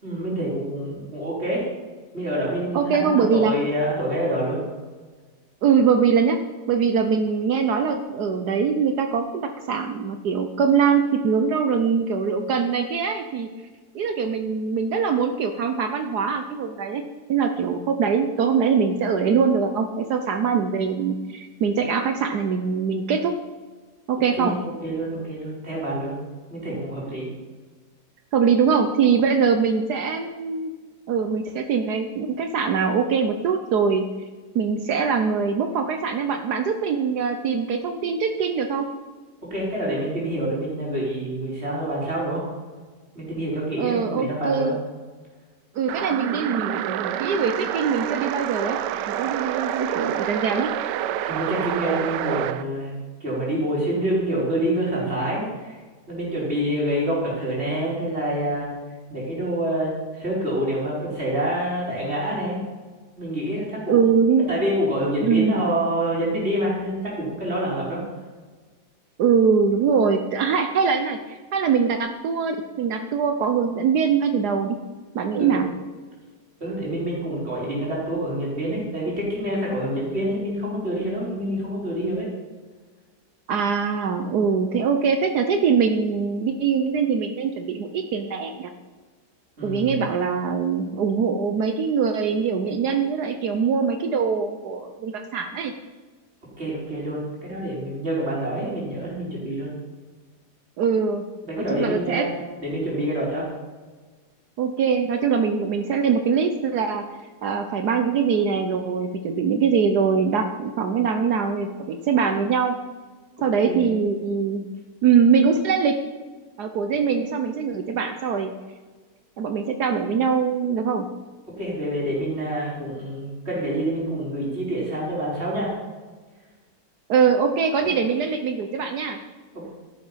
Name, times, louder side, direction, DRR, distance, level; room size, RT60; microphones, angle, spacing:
voice 1, 0.0-1.7 2.1-4.6 24.4-24.5 24.8-26.1 26.5-27.3 39.5-42.4 43.2-44.8 51.2-55.8 56.1-58.7 59.1-62.6 63.2-64.0 64.5-68.0 75.4-75.6 76.6-82.3 89.6-90.0 96.6-99.7 101.4-102.4 102.6-103.5 113.6-113.8 121.6-125.7 127.8-128.0 129.5-129.7, right 1 dB, 35° right, -5 dB, 5.3 m, -27 dB
voice 2, 2.7-3.5 5.6-6.4 6.7-13.5 13.9-17.0 17.3-23.3 24.1-24.6 28.3-30.7 31.1-34.0 34.5-38.9 43.8-44.8 45.8-48.8 49.1-50.7 63.9-64.5 65.2-65.7 69.2-74.8 75.1-75.7 83.5-88.7 89.6-95.7 100.8-101.2 101.7-102.2 104.6-107.0 107.4-112.8 113.4-114.6 115.0-115.9 116.6-118.5 119.4-121.1 127.1-129.2, right 6 dB, 70° right, 7 dB, 1.4 m, -22 dB
sound 1, 45.9-52.6, right 11 dB, 90° right, 1.3 m, -28 dB
13.5 x 11.0 x 5.7 m, 1.4 s
omnidirectional pair, 1.8 m